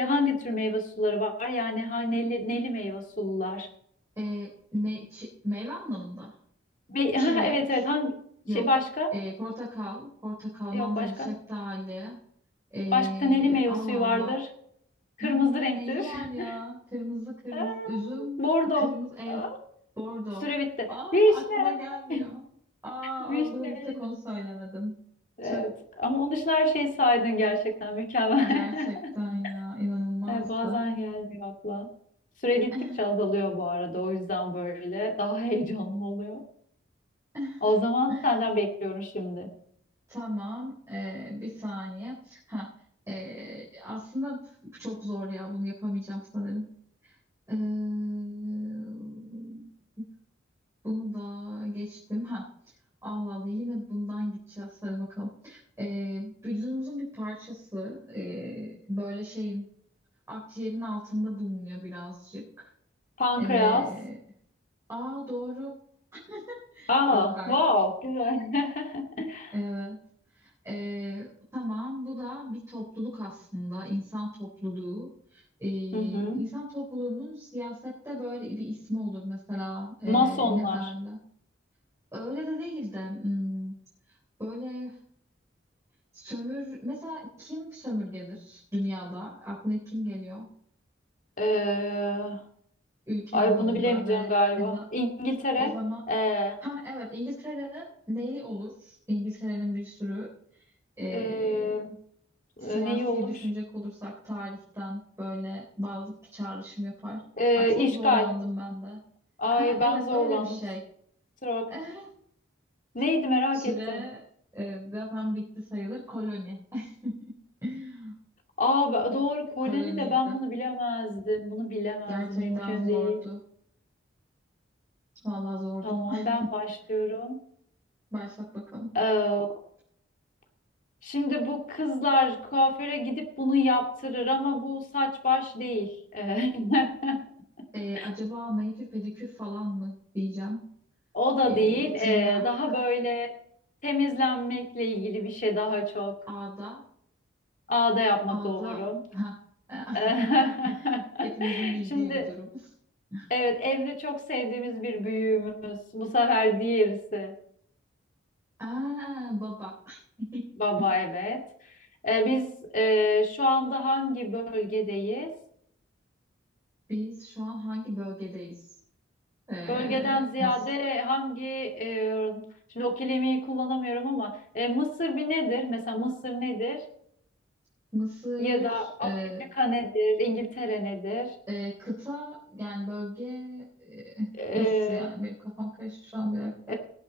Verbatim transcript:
Hangi tür meyve suları var? Yani ha neli, neli meyve sulular. Eee, ne çi meyve anlamında? Be ha ha, evet, evet. Çilek, Hangi şey yok, başka? eee, portakal, portakal, Yok mandalina, başka. şeftali, Başka neli eee, meyve Allah suyu Allah. vardır? Kırmızı Neyi renktir. var ya? Kırmızı kırmızı üzüm, Bordo. kırmızı el A! bordo. Süre bitti. A! Aklıma Vişne. gelmiyor. A! Olduğu bir Vişne. tek onu söylemedim. Tüh. Evet. Ama onun dışında her şeyi saydın gerçekten mükemmel. Gerçekten ya, Evet, inanılmazdı. bazen gelmiyor akla. Süre gittikçe azalıyor bu arada. O yüzden böyle daha heyecanlı oluyor. O zaman senden bekliyorum şimdi. Tamam, eee, bir saniye. Ha, eee, aslında çok zor ya, bunu yapamayacağım sanırım. Eee, bunu da geçtim. Ha, Allah Allah, yine bundan gideceğiz. Hadi bakalım. Eee, vücudumuzun bir parçası, eee, böyle şeyin akciğerin altında bulunuyor birazcık. Pankreas. Eee, a doğru. Yok A! artık. Wow, güzel. Evet. Eee, tamam, bu da bir topluluk aslında, insan topluluğu. Hı Eee, hı. insan topluluğunun siyasette böyle bir ismi olur mesela, eee, ne Masonlar. derler? Öyle de değil de, ımm, böyle sömür mesela kim sömürgedir dünyada? Aklına ilk kim geliyor? Eee, Ülke ay bunu anlamında bilemeyeceğim ve galiba. hani o İngiltere. zaman Eee Ha, evet, İngiltere'nin neyi olur? İngiltere'nin bir sürü, eee, eee, neyi siyasi olur? düşünecek olursak tarihten böyle bazı çağrışım yapar. Ay, Eee, çok işgal. zorlandım ben de. Ha, Ay ben evet, öyle bir zorlandım. şey. Kusura bakma. Neydi merak ettim. Süre, eee, zaten bitti sayılır. Koloni. A! Be doğru, koloni de ben Koloniydi. bunu bilemezdim. Bunu bilemezdim. Gerçekten Mümkün değil. zordu. Vallahi zordu. Tamam, ben başlıyorum. Başlat bakalım. Eee, şimdi bu kızlar kuaföre gidip bunu yaptırır ama bu saç baş değil. Eee, Eee, acaba manikür pedikür falan mı diyeceğim. o da değil. Eee, Eee, tırnak daha böyle temizlenmekle ilgili bir şey daha çok. ağda A'da yapmak ağda doğru. Hah. Hepimizin bildiği bir Şimdi durum. evet, evde çok sevdiğimiz bir büyüğümüz. Bu sefer diğerisi. A! Baba. Baba, evet. Eee, biz, eee, şu anda hangi bölgedeyiz? Biz şu an hangi bölgedeyiz? Bölgeden Eee, ziyade Mıs hangi, eee, şimdi o kelimeyi kullanamıyorum ama, eee, Mısır bir nedir? Mesela Mısır nedir? Ya da Mısır, eee Amerika nedir? İngiltere nedir? eee, kıta yani bölge, eee, nasıl Eee yani? Benim kafam karıştı şu an bir dakika. E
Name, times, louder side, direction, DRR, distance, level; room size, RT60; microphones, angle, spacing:
voice 1, 0.0-3.7 6.9-8.2 8.5-9.1 10.7-11.3 12.9-14.5 15.2-16.5 17.5-18.9 19.3-19.5 20.4-21.8 22.1-22.3 23.3-24.0 25.4-25.7 26.0-28.9 30.3-31.9 32.4-32.7 33.0-36.4 37.6-39.5 63.2-63.8 66.9-69.5 75.9-76.4 80.1-80.9 91.4-92.4 93.3-95.7 96.1-96.6 101.1-101.9 102.6-103.4 107.4-108.3 109.4-110.6 111.4-111.6 112.9-114.0 118.6-123.2 125.8-127.4 128.9-129.5 131.0-137.2 137.9-138.1 141.1-143.3 143.8-146.1 147.7-149.0 149.9-152.3 153.3-157.3 160.6-161.4 162.0-165.3 169.7-172.4 172.7-174.3 174.5-176.8 178.4-179.1 179.6-181.3 184.4-185.1 186.7-186.8, left 1 dB, 40° left, 3 dB, 2.3 m, -27 dB
voice 2, 4.2-6.3 7.2-7.6 8.5-8.7 9.1-12.2 12.7-14.3 15.2-18.4 18.7-19.5 20.0-20.5 20.9-22.4 22.8-25.0 25.4-25.7 28.4-30.8 32.7-33.0 37.3-37.7 38.1-38.3 40.1-42.7 43.1-46.7 47.0-47.2 47.5-49.7 50.0-50.1 50.8-52.5 53.0-59.7 60.3-62.7 63.4-64.1 64.9-65.7 66.1-67.6 69.5-70.0 70.3-81.2 82.1-83.8 84.1-85.0 86.1-90.5 93.1-94.3 94.6-94.8 95.6-96.0 96.6-100.7 101.0-101.8 102.6-109.0 109.6-110.8 111.7-112.1 113.5-114.2 114.5-118.1 119.6-120.4 122.1-123.4 125.2-126.5 128.1-128.9 137.7-140.6 141.4-142.4 146.3-146.8 148.3-148.8 149.1-149.4 149.7-150.3 150.6-150.9 151.2-152.6 153.1-153.3 158.6-160.9 166.9-168.7 169.5-170.6 177.9-179.4 181.5-184.3 184.5-186.8, left 1 dB, 15° right, -6 dB, 3.9 m, -35 dB
18.5 x 8.1 x 4.2 m, 0.66 s
head